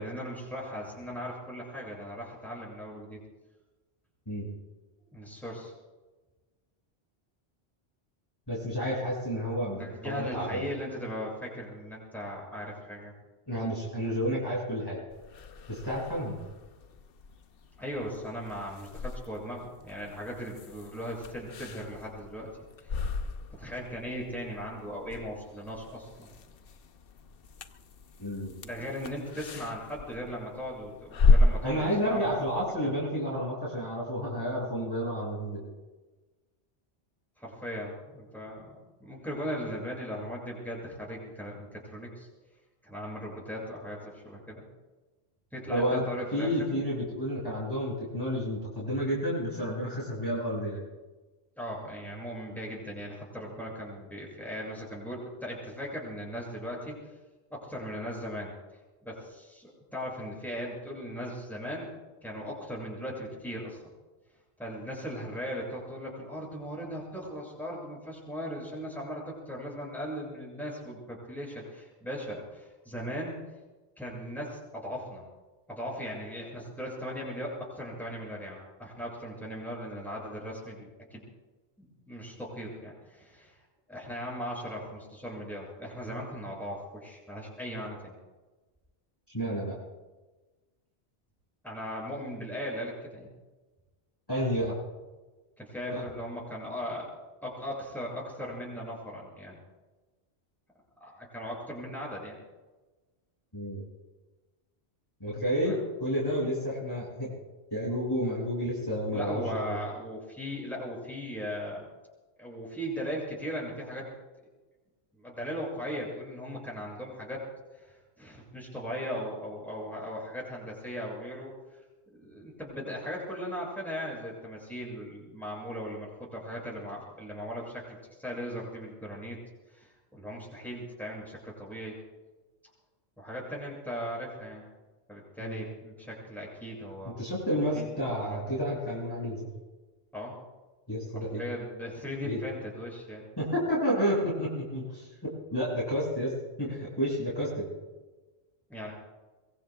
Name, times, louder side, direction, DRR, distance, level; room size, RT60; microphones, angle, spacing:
voice 1, 0.0-3.2 5.1-5.7 9.7-13.1 17.8-22.5 22.8-23.1 23.6-26.3 28.6-32.3 37.4-42.3 42.8-44.6 45.5-46.6 51.6-57.0 57.5-58.5 59.1-61.9 62.2-63.8 64.6-73.4 74.0-75.3 75.7-81.2 81.8-83.6 83.9-88.1 91.6-93.3 95.6-97.1 97.4-99.6 101.0-102.4 105.6-105.8 109.1-111.8 112.4-114.1 115.1-117.4 117.7-121.5 122.2-129.4 129.7-132.0 133.2-134.6 135.1-137.1 137.7-138.4 140.1-140.3 141.3-143.2 148.7-148.9, equal, ahead, -4 dB, 7.3 m, -38 dB
voice 2, 8.5-10.7 13.5-15.0 15.7-16.4 28.2-28.6 31.6-35.6 45.7-46.1 46.3-50.8 89.3-89.8 94.3-94.7 103.5-103.8 105.2-107.3 107.7-109.8 135.4-135.6 137.2-139.5 140.9-141.4 142.2-142.4 143.4-145.1 145.5-146.3 146.6-147.7, equal, 20° left, -7 dB, 6.3 m, -30 dB
sound 1, 15.1-32.7, left 3 dB, 60° left, 0.9 m, -33 dB
23.5 x 23.0 x 2.3 m, 1.2 s
omnidirectional pair, 1.1 m